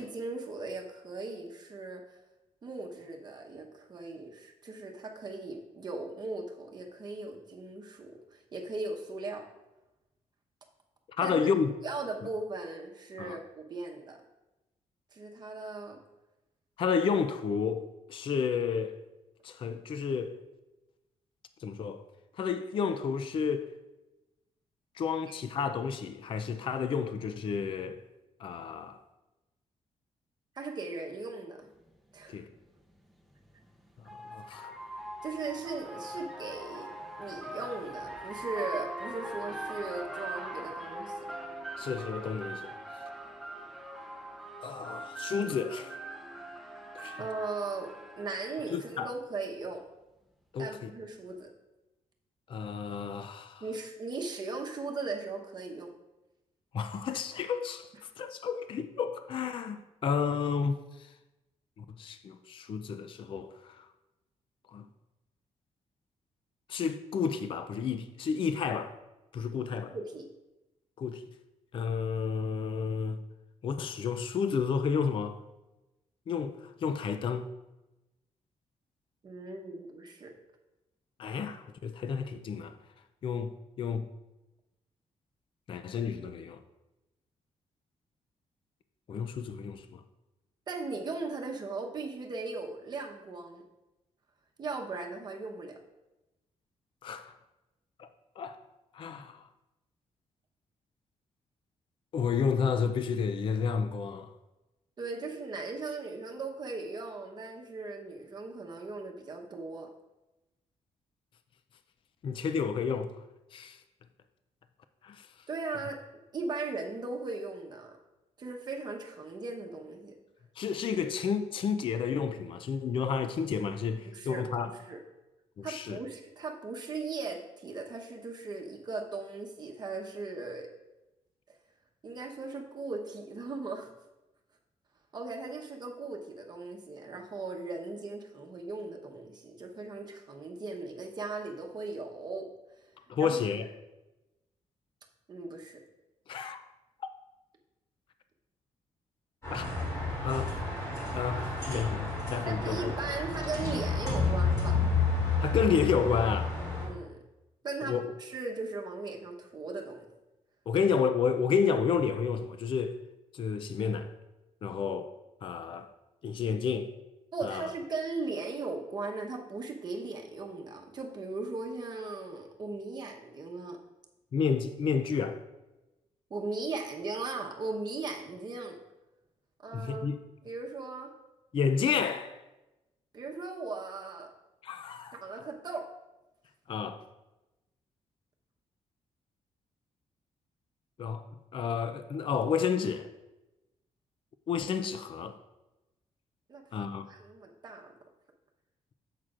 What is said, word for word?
金属的，也可以是木质的，也可以是，就是它可以有木头，也可以有金属，也可以有塑料。它的用主要的部分是不变的，这是它的。它的用途是成，就是怎么说？它的用途是装其他的东西，还是它的用途就是呃？它是给人用的。给。就是是是给你用的，不是不是说去装别的东西。是是，懂你意思。啊，梳子。呃，男女生都可以用，但不是梳子。呃，你你使用梳子的时候可以用。我使用梳子的时候可以用。嗯，我使用梳子的时候，嗯，是固体吧？不是液体，是液态吧？不是固态吧？固体。固体。嗯，我使用梳子的时候可以用什么？用用台灯。嗯，不是。哎呀，我觉得台灯还挺近的，用用男生女生都可以用。我用梳子会用什么？但你用它的时候必须得有亮光，要不然的话用不了。我用它的时候必须得一个亮光。对，就是男生女生都可以用，但是女生可能用的比较多。你确定我会用？对啊，一般人都会用的，就是非常常见的东西。是是一个清清洁的用品吗？是你用它来清洁吗？还是用它？不是，它不是，它不是液体的，它是就是一个东西，它是应该说是固体的吗？OK， 它就是个固体的东西，然后人经常会用的东西，就非常常见，每个家里都会有。拖鞋。嗯，不是。嗯嗯，脸，但一般它跟脸有关吧？它跟脸有关啊？嗯，但它不是就是往脸上涂的东西。我跟你讲，我我我跟你讲，我用脸会用什么？就是就是洗面奶。然后呃，隐形眼镜。不，它是跟脸有关的，它不是给脸用的。就比如说像我迷眼睛了。面具面具啊。我迷眼睛了，我迷眼睛。嗯、呃，比如说。眼镜。比如说我长了颗痘。啊。然后呃哦，卫生纸。卫生纸盒，那它那么大的，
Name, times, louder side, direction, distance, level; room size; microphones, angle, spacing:
voice 1, 0.0-2.2 2.6-9.4 11.2-11.4 11.8-14.2 15.1-16.0 30.5-31.7 32.1-32.4 35.2-36.9 37.2-41.2 47.2-47.9 48.2-49.8 50.6-51.5 53.6-55.9 69.9-70.3 79.2-80.3 90.7-93.6 94.6-95.8 105.0-109.9 115.5-116.0 116.3-118.0 118.4-120.1 124.0-125.0 125.6-130.7 132.0-133.9 135.1-142.5 142.8-142.9 143.2-143.4 145.3-145.8 152.5-154.8 156.8-157.2 157.6-160.1 167.3-173.8 176.3-178.8 179.6-180.1 180.4-181.1 183.1-184.3 185.1-185.9 196.5-197.9, right 3 dB, 35° right, 1.0 m, -38 dB
voice 2, 11.2-11.8 13.2-13.4 16.8-19.0 19.4-20.4 21.6-22.0 22.4-23.7 25.0-28.0 28.4-29.0 32.3-32.5 34.3-34.7 41.8-42.7 44.6-46.0 46.9-47.2 48.7-49.1 50.5-50.9 52.5-53.6 56.7-60.8 61.8-63.9 64.7-64.9 66.7-69.0 69.3-69.9 71.0-71.2 71.7-73.2 73.6-75.4 76.3-77.5 81.2-82.7 83.2-83.5 83.8-84.1 85.7-86.6 89.1-90.0 97.0-97.3 98.0-98.1 98.4-98.6 98.9-99.4 102.1-104.3 112.2-113.1 113.5-113.8 115.0-115.3 120.6-124.7 125.6-126.0 143.1-143.7 146.3-146.6 147.0-147.1 149.5-149.7 150.2-150.6 151.1-152.9 155.4-156.6 157.8-158.1 160.7-163.0 163.3-164.1 164.6-165.1 165.4-165.9 166.2-166.9 167.4-167.6 174.3-175.4 179.7-180.2 181.5-182.4 184.6-185.2 186.7-187.0 191.0-191.2 191.5-193.1 194.5-195.4 196.7-197.1, left 6 dB, 45° left, 0.4 m, -31 dB
sound 1, 31.9-32.0 33.4-49.0, right 1 dB, ahead, 0.7 m, -42 dB
sound 2, 149.4-156.9, left 3 dB, 25° left, 2.7 m, -30 dB
11.0 x 7.6 x 2.5 m
wide cardioid pair, 165°, 12 cm